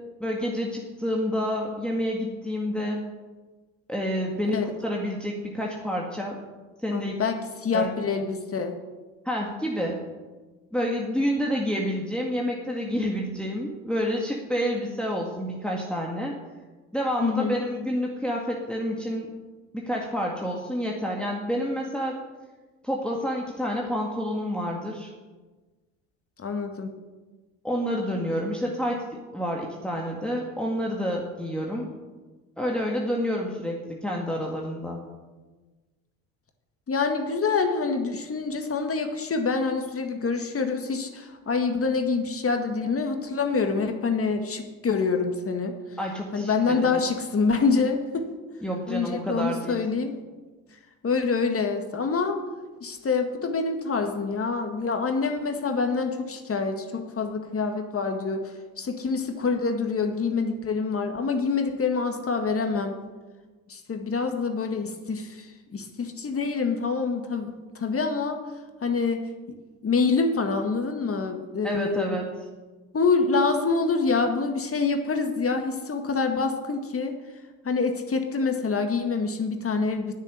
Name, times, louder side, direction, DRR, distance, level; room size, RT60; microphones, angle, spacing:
voice 1, 0.2-3.0 3.9-6.4 6.8-7.2 7.7-7.9 9.3-10.0 10.7-16.3 16.9-19.3 19.7-22.2 22.8-25.1 27.6-29.1 29.3-31.9 32.6-35.0 46.0-47.0 48.6-49.8 71.6-72.3, equal, ahead, -2 dB, 2.0 m, -28 dB
voice 2, 6.9-8.8 17.2-17.6 26.4-26.9 36.9-45.8 46.3-48.3 48.9-50.1 51.0-52.4 52.8-58.4 58.8-63.0 63.7-68.4 68.8-69.3 69.8-72.2 72.9-77.1 77.6-80.1, left 4 dB, 35° left, 5 dB, 1.8 m, -26 dB
9.8 x 7.5 x 9.3 m, 1.3 s
hypercardioid pair, 65°, 40 cm